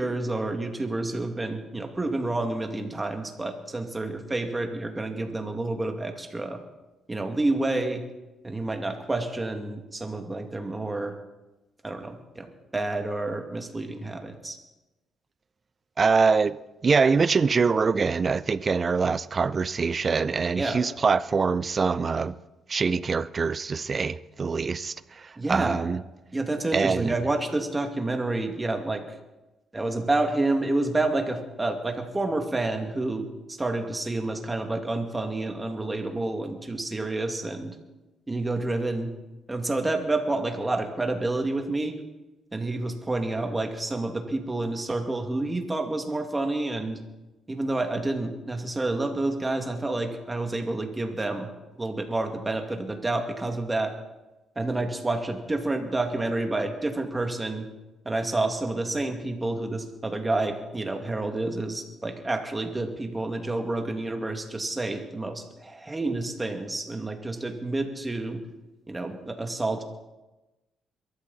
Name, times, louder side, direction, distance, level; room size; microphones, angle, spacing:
voice 1, 0.0-6.6 7.1-8.0 8.4-11.2 11.8-14.6 20.5-20.8 25.4-25.8 26.3-29.0 29.7-37.8 38.3-39.1 39.5-42.0 42.5-47.0 47.5-51.5 51.8-53.9 54.6-57.7 58.0-68.4 68.9-69.8, right 2 dB, 20° right, 2.3 m, -29 dB
voice 2, 16.0-16.6 16.8-22.4 22.7-26.0 26.7-27.2, right 5 dB, 35° right, 0.5 m, -24 dB
22.5 x 13.0 x 4.2 m
cardioid pair, 90°, 0 cm